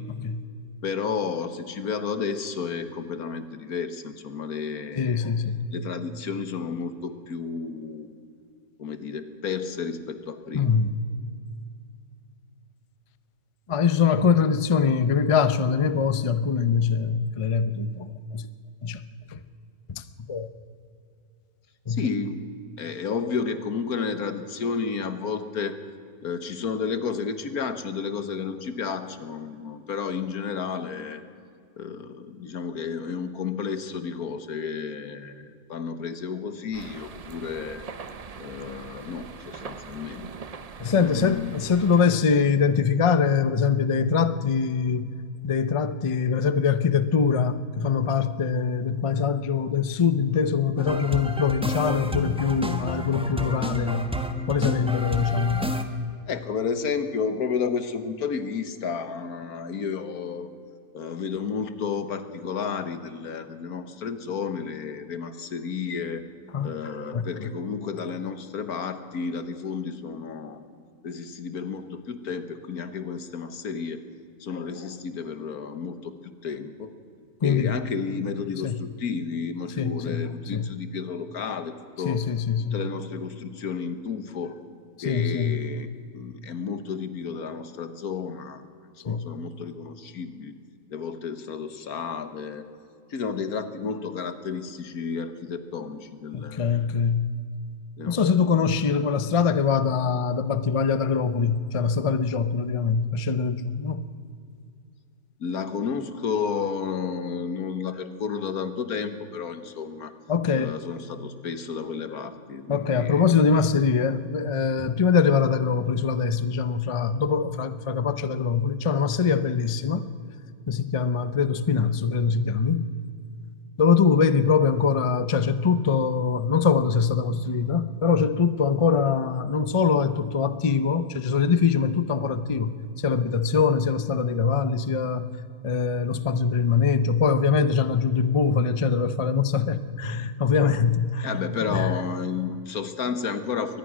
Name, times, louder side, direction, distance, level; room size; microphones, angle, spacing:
voice 1, 0.8-5.3 5.7-8.2 8.8-10.7 21.9-22.5 22.8-25.8 26.2-31.2 31.8-37.9 38.4-40.3 40.9-41.5 56.3-60.5 60.9-66.3 66.6-70.6 71.0-74.0 74.4-76.2 76.4-76.9 77.4-82.2 82.7-84.6 85.0-85.9 86.1-88.6 89.0-90.5 90.9-92.6 93.1-96.9 98.0-98.7 105.4-110.1 110.5-113.5 141.2-143.8, left 6 dB, 80° left, 1.8 m, -32 dB
voice 2, 4.9-5.6 10.5-11.0 13.7-18.5 18.8-19.0 19.3-19.4 19.9-20.0 20.3-20.5 21.9-22.0 40.8-45.1 45.4-54.1 54.5-55.8 66.5-66.7 67.1-67.5 77.4-77.8 78.6-78.8 79.8-80.7 82.0-82.8 85.0-85.6 89.0-89.3 96.3-97.3 98.0-104.0 110.3-110.8 112.7-120.0 120.7-122.9 123.8-132.7 133.0-135.3 135.6-141.3 141.7-141.9, left 6 dB, 35° left, 0.5 m, -23 dB
sound 1, 36.7-42.0, right 5 dB, 45° right, 0.5 m, -42 dB
sound 2, 50.8-55.8, equal, 5° right, 1.1 m, -31 dB
23.0 x 19.5 x 6.2 m
omnidirectional pair, 1.6 m